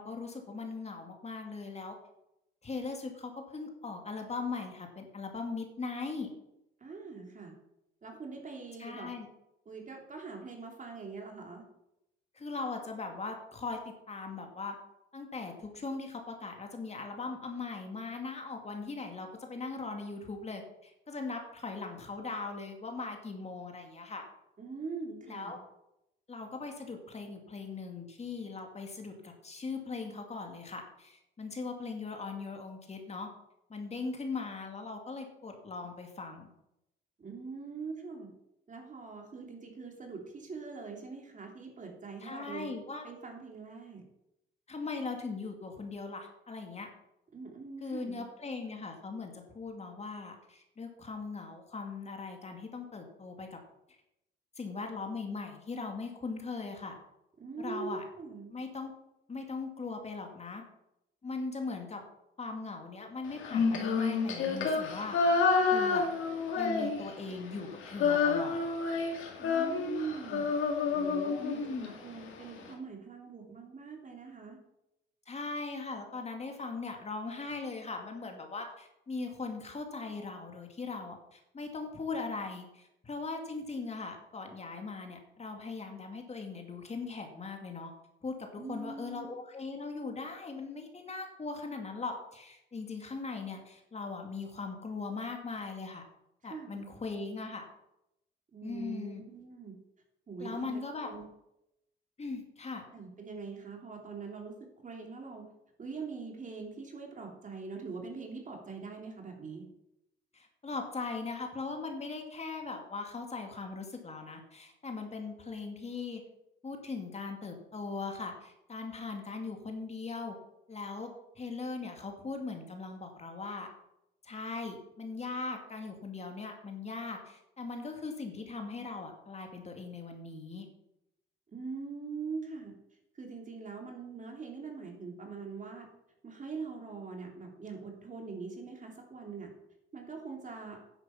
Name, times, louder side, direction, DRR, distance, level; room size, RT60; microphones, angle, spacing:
voice 1, 0.0-2.0 2.6-6.3 8.8-9.3 12.3-13.8 14.1-14.8 15.1-24.2 25.3-25.6 26.3-33.3 33.7-36.5 42.2-43.0 44.7-46.9 47.8-53.6 54.6-57.0 57.6-58.0 58.5-58.9 59.3-60.6 61.2-62.0 62.4-66.1 66.6-68.6 71.4-71.9 75.3-87.9 88.2-96.0 96.4-97.7 98.6-99.2 100.4-101.1 102.2-102.8 110.3-116.2 116.6-120.4 120.7-121.1 121.4-123.7 124.2-130.7, left 4 dB, 35° left, 4 dB, 2.2 m, -39 dB
voice 2, 6.8-7.5 8.0-9.1 9.7-11.6 24.6-25.6 37.2-38.3 38.7-42.7 43.0-44.0 47.3-48.2 57.4-58.5 69.4-70.4 70.9-74.6 88.6-89.3 96.4-96.9 98.5-99.7 100.3-101.3 102.9-104.6 104.8-105.5 105.8-109.6 131.5-132.7 133.1-135.9 136.2-139.5 139.9-140.8, right 4 dB, 40° right, 2 dB, 3.1 m, -43 dB
Female singing, 63.4-67.3 67.6-71.9, left 4 dB, 80° left, 2.4 m, -29 dB
9.9 x 8.1 x 5.7 m, 0.84 s
cardioid pair, 90°, 20 cm